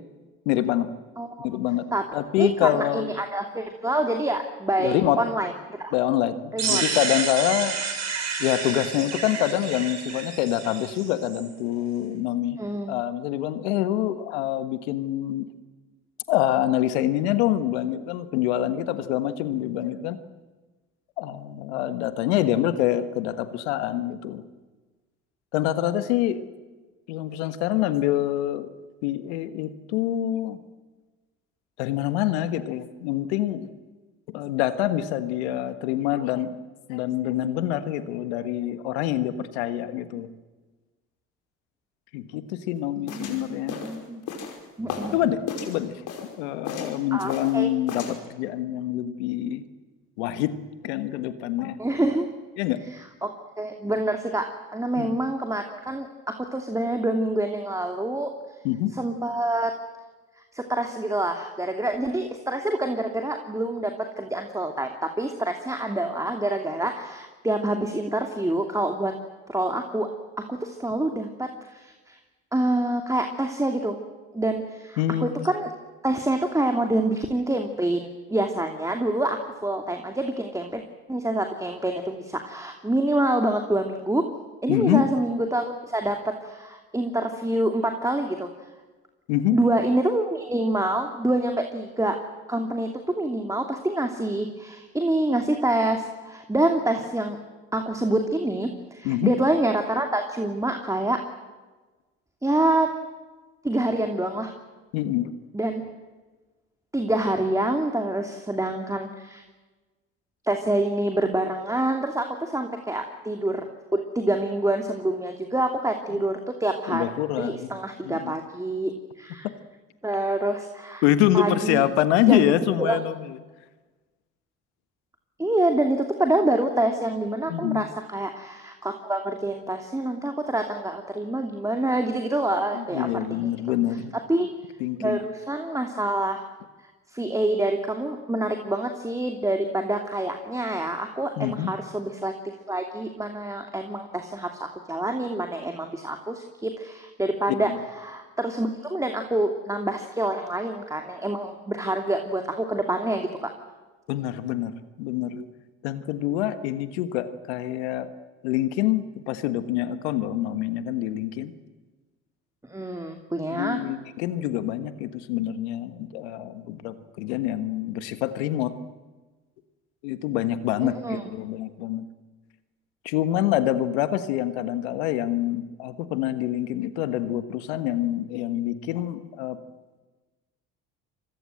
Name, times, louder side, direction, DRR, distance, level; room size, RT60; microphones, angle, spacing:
voice 1, 0.4-0.9 1.4-1.9 2.1-3.1 4.8-5.2 5.9-7.8 8.4-12.6 12.9-15.5 16.3-20.2 21.2-24.5 25.5-26.4 27.1-28.7 29.0-30.6 31.8-33.7 34.3-36.6 36.9-40.3 42.1-43.8 45.1-46.0 46.4-49.6 50.2-50.5 50.8-51.8 52.6-52.8 54.9-55.1 58.6-58.9 75.0-75.5 84.7-85.1 89.3-89.6 99.0-99.3 104.9-105.3 116.9-117.8 118.0-118.3 119.4-119.5 121.0-123.4 127.5-127.8 132.7-134.2 134.8-135.2 141.4-141.7 147.5-147.8 154.1-155.5 155.8-158.1 158.4-161.5 163.5-168.7 170.0-172.0 173.0-179.6, left 13 dB, 90° left, 11 dB, 1.5 m, -26 dB
voice 2, 2.4-5.5 5.8-5.9 6.5-6.8 12.6-13.0 43.0-44.2 44.8-45.2 47.1-47.7 51.8-52.3 52.9-58.3 58.9-59.7 60.5-69.1 69.5-70.1 70.4-72.2 72.5-74.0 74.3-75.7 76.0-80.8 81.1-84.2 84.6-88.5 89.5-92.2 92.5-92.9 93.1-97.4 97.7-101.2 102.4-102.9 103.6-104.5 105.5-105.8 106.9-109.4 110.4-113.6 113.9-117.0 117.4-119.5 120.0-121.0 121.3-121.8 122.3-122.5 122.8-123.0 125.4-133.5 134.3-134.5 135.0-136.4 137.1-142.3 142.7-147.7 148.0-153.5 162.7-163.8 170.8-171.2, right 1 dB, 10° right, 4 dB, 2.7 m, -26 dB
sound 1, 6.6-11.4, right 5 dB, 55° right, 7.1 m, -30 dB
sound 2, 43.1-45.2 45.5-46.3 46.6-47.6 47.9-48.2, left 6 dB, 70° left, 5.5 m, -34 dB
27.5 x 21.0 x 7.8 m, 1.2 s
supercardioid pair, 70°, 32 cm